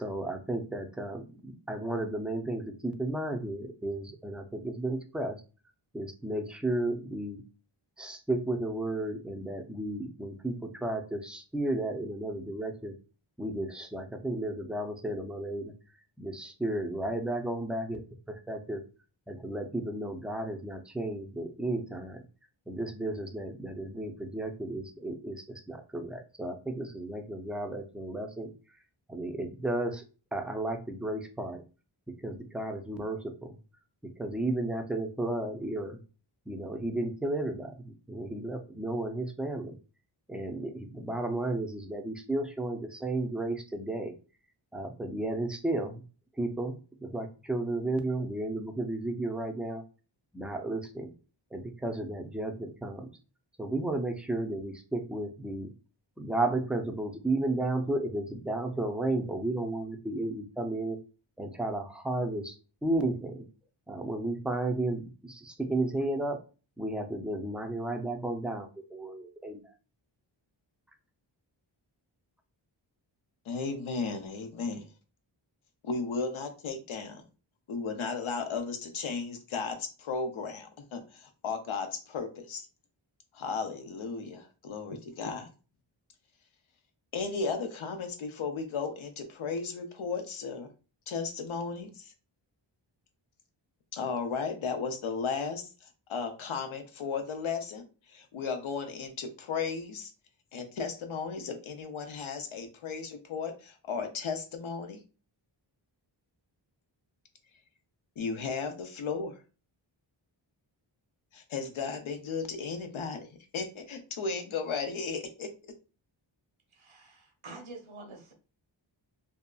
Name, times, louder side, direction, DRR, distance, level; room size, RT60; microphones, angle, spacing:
voice 1, 0.0-5.4 5.9-7.4 8.0-12.9 13.4-15.7 16.2-18.0 18.3-18.8 19.3-22.2 22.7-28.5 29.1-30.0 30.3-31.6 32.2-33.6 34.0-36.0 36.5-39.7 40.3-44.1 44.7-46.0 46.4-49.8 50.3-51.1 51.5-53.1 53.6-55.7 56.2-61.0 61.4-63.5 63.9-66.4 66.8-69.6, right 2 dB, ahead, 6 dB, 0.4 m, -33 dB
voice 2, 73.5-74.9 75.9-77.2 77.7-82.7 83.3-85.5 87.1-90.7 91.1-92.1 93.9-95.7 96.1-97.8 98.1-100.1 100.5-105.0 108.2-109.4 111.3-113.3 113.5-115.5, left 5 dB, 80° left, 6 dB, 0.6 m, -35 dB
voice 3, 116.7-118.3, right 3 dB, 80° right, 3 dB, 0.8 m, -47 dB
2.7 x 2.3 x 2.2 m, 0.34 s
wide cardioid pair, 60°, 48 cm